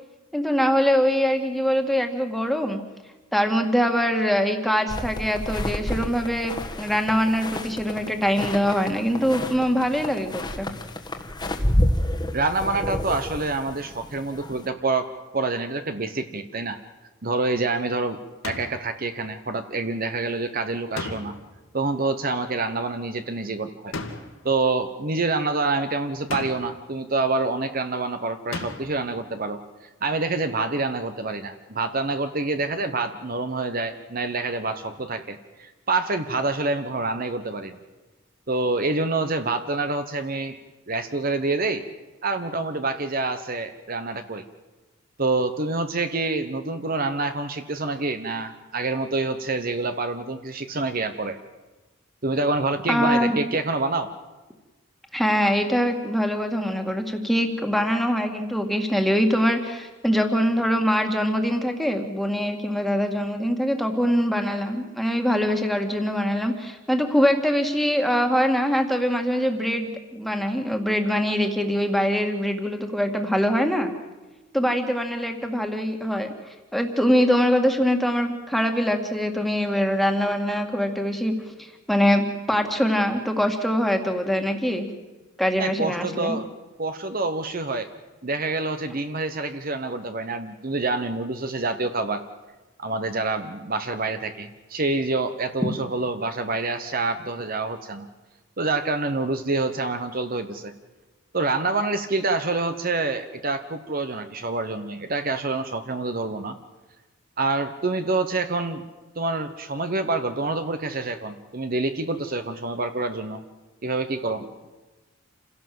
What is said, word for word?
কিন্তু না হলে ওই আর কি কি বলতো, এক তো গরম, তার মধ্যে আবার এই কাজ থাকে এত যে সেরকমভাবে রান্না বান্নার প্রতি সেরকম একটা টাইম দেওয়া হয় না, কিন্তু উম, ভালোই লাগে করতে। রান্না বান্নাটা তো আসলে আমাদের শখের মধ্যে খুব একটা পড়া পড়া যায় না, এটা তো একটা বেসিক নিড, তাই না? ধরো এই যে আমি ধরো একা একা থাকি এখানে, হঠাৎ একদিন দেখা গেল যে কাজের লোক আসলো না, তখন তো হচ্ছে আমাকে রান্না বান্না নিজেরটা নিজে করতে হয়। তো নিজের রান্না তো আর আমি তেমন কিছু পারিও না, তুমি তো আবার অনেক রান্না বান্না পারো, প্রায় সবকিছু রান্না করতে পারো। আমি দেখা যায় ভাতই রান্না করতে পারি না, ভাত রান্না করতে গিয়ে দেখা যায় ভাত নরম হয়ে যায়, নাইলে দেখা যায় ভাত শক্ত থাকে। পারফেক্ট ভাত আসলে আমি কোনো রান্নাই করতে পারি না। তো এই জন্য হচ্ছে ভাত রান্নাটা হচ্ছে আমি রাইস কুকারে দিয়ে দেই, আর মোটামুটি বাকি যা আছে রান্নাটা করি। তো তুমি হচ্ছে কি নতুন কোনো রান্না এখন শিখতেছো নাকি, না আগের মতোই হচ্ছে যেগুলা পারো নতুন কিছু শিখছো নাকি আর পরে? তুমি তো এখন ভালো কেক বানাইতে, কেক কি এখনো বানাও? হ্যাঁ, এটা ভালো কথা মনে করেছো, কেক বানানো হয় কিন্তু ওকেশনালি, ওই তোমার যখন ধরো মার জন্মদিন থাকে, বোনের কিংবা দাদার জন্মদিন থাকে তখন বানালাম, মানে ওই ভালোবেসে কারোর জন্য বানালাম। হয়তো খুব একটা বেশি আহ, হয় না, হ্যাঁ তবে মাঝে মাঝে ব্রেড বানাই, ব্রেড বানিয়ে রেখে দিই, ওই বাইরের ব্রেডগুলো তো খুব একটা ভালো হয় না, তো বাড়িতে বানালে একটা ভালোই হয়। এবার তুমি, তোমার কথা শুনে তো আমার খারাপই লাগছে যে তুমি রান্না বান্না খুব একটা বেশি মানে পারছো না, তো কষ্টও হয় তো বোধহয় নাকি কাজের হ্যাঁ, মেশিনে কষ্ট তো আসলে। কষ্ট তো অবশ্যই হয়। দেখা গেল হচ্ছে ডিম ভাজি ছাড়া কিছু রান্না করতে পারি না, আর তুমি তো জানোই নুডলস হচ্ছে জাতীয় খাবার আমাদের যারা বাসার বাইরে থাকে। সেই যে এত বছর হলো বাসার বাইরে আসছে, আর তো হচ্ছে যাওয়া হচ্ছে না, তো যার কারণে নুডলস দিয়ে হচ্ছে আমার এখন চলতে হইতেছে। তো রান্না বান্নার স্কিলটা আসলে হচ্ছে এটা খুব প্রয়োজন আর কি সবার জন্য, এটাকে আসলে আমি শখের মধ্যে ধরবো না। আর তুমি তো হচ্ছে এখন তোমার সময় কিভাবে পার করো? তোমার তো পরীক্ষা শেষ এখন, তুমি ডেইলি কি করতেছো এখন সময় পার করার জন্য, কিভাবে কি করো?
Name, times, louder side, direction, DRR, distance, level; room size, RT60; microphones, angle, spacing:
voice 1, 0.3-2.8 3.3-10.7 52.9-53.4 55.1-73.9 74.5-76.3 76.7-81.3 81.6-84.9 85.4-86.4, equal, ahead, 4 dB, 2.0 m, -23 dB
sound 1, 4.9-14.7, left 1 dB, 20° left, 1.5 m, -29 dB
voice 2, 12.3-15.1 15.3-16.8 17.2-18.2 18.4-21.3 21.7-23.9 24.4-37.8 38.5-40.6 40.9-41.9 42.2-44.4 45.2-51.4 52.2-54.1 85.6-86.5 86.8-87.9 88.2-92.2 92.8-98.1 98.6-100.7 101.3-106.6 107.4-108.8 109.2-113.4 113.8-114.5, right 3 dB, 45° right, 8 dB, 1.0 m, -27 dB
sound 2, 18.4-18.9 20.9-21.6 23.9-24.5 26.3-26.8 28.5-29.1, left 3 dB, 75° left, 2.5 m, -34 dB
28.0 x 16.5 x 7.8 m, 1.2 s
head